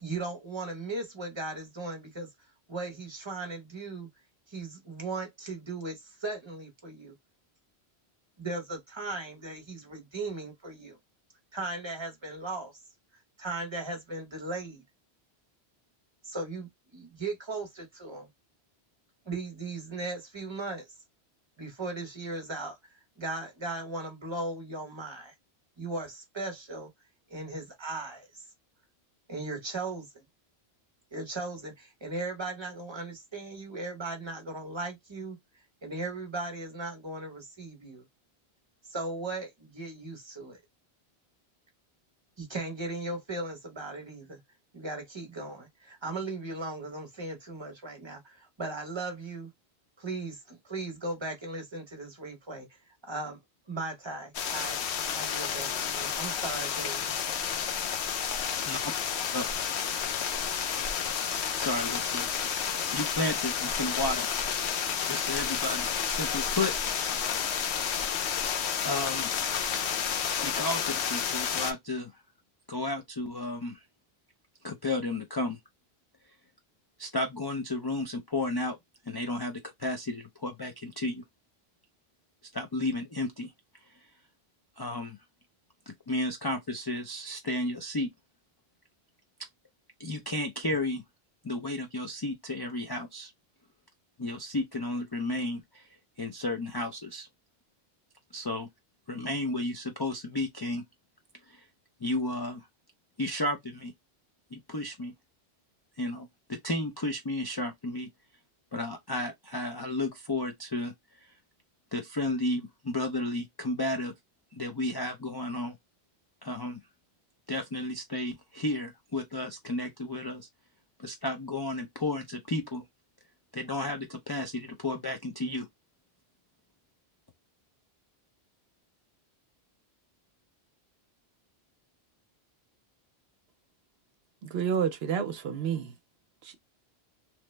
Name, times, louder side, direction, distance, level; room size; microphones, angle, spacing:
voice 1, 0.0-2.3 2.7-4.1 4.5-7.1 8.4-11.0 11.5-12.7 13.4-14.8 16.2-18.3 19.2-20.9 21.6-22.8 23.2-25.3 25.8-26.9 27.3-28.4 29.3-30.2 31.1-35.4 35.8-38.0 38.9-40.6 42.4-44.4 44.7-49.5 50.0-52.7 53.1-53.4 53.7-54.8 55.1-57.1, right 2 dB, 25° right, 1.0 m, -37 dB
sound 1, 54.3-71.7, left 7 dB, 90° left, 0.9 m, -31 dB
voice 2, 61.5-62.4 62.9-64.3 65.0-66.7 68.8-69.5 70.4-72.1 72.7-73.8 74.6-75.6 77.0-78.8 79.0-81.2 82.5-83.5 83.9-84.0 84.8-85.2 85.9-88.1 90.0-91.0 91.4-93.3 94.2-95.9 96.2-97.3 98.3-98.7 99.1-100.8 101.5-101.6 102.0-102.7 103.2-103.9 104.5-105.1 106.0-108.1 108.7-111.3 111.9-114.1 114.5-115.8 116.4-116.8 117.5-120.5 121.0-122.8 123.5-125.7, left 2 dB, 40° left, 0.3 m, -33 dB
voice 3, 134.4-135.9 136.4-136.6, right 7 dB, 75° right, 0.8 m, -30 dB
3.1 x 2.0 x 3.2 m
omnidirectional pair, 1.1 m